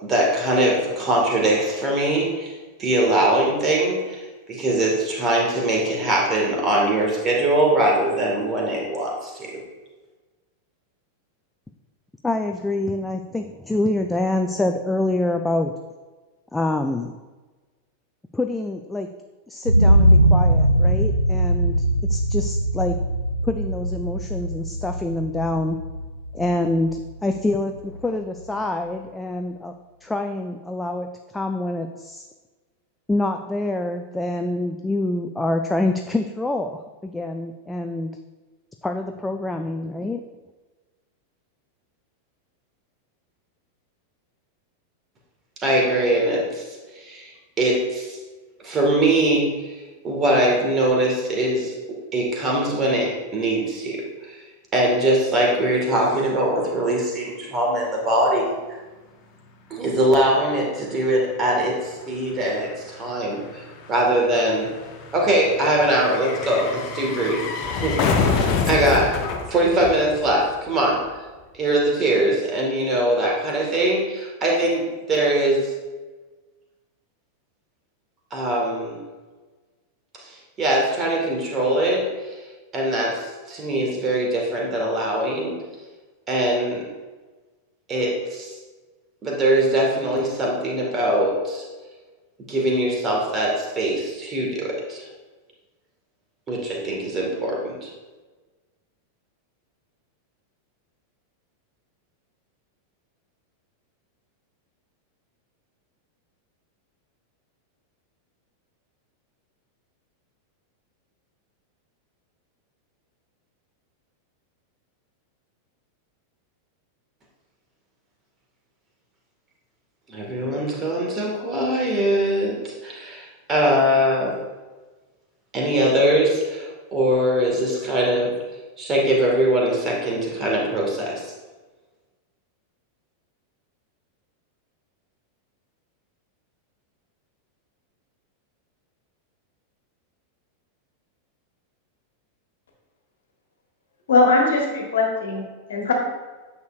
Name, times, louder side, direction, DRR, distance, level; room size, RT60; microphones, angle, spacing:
voice 1, 0.0-4.2 4.5-9.3 45.6-46.6 46.9-47.3 47.6-48.2 48.6-54.4 54.7-58.8 59.7-64.7 65.1-68.0 68.3-69.2 69.5-71.0 71.5-75.7 78.3-79.0 80.2-82.4 82.7-85.5 86.3-86.8 87.9-88.6 89.2-91.7 92.5-95.1 96.5-97.9 120.1-124.4 125.5-128.3 128.8-131.2, right 1 dB, 25° right, -1 dB, 2.1 m, -22 dB
voice 2, 12.2-15.7 16.5-17.2 18.3-19.1 19.5-23.1 23.4-25.8 26.3-29.7 30.0-31.1 31.3-32.3 33.1-38.1 38.8-40.2, left 2 dB, 10° left, 5 dB, 0.4 m, -26 dB
sound 1, 19.6-27.5 28.0-28.1, right 1 dB, 85° right, 0.4 m, -20 dB
sound 2, 60.1-60.2 60.3-70.8 71.0-71.1, left 5 dB, 40° left, 0.9 m, -28 dB
voice 3, 144.1-145.4 145.7-145.9, left 3 dB, 65° left, 2 dB, 1.5 m, -19 dB
9.3 x 6.6 x 2.6 m, 1.3 s
figure-of-eight pair, 90°, 0 cm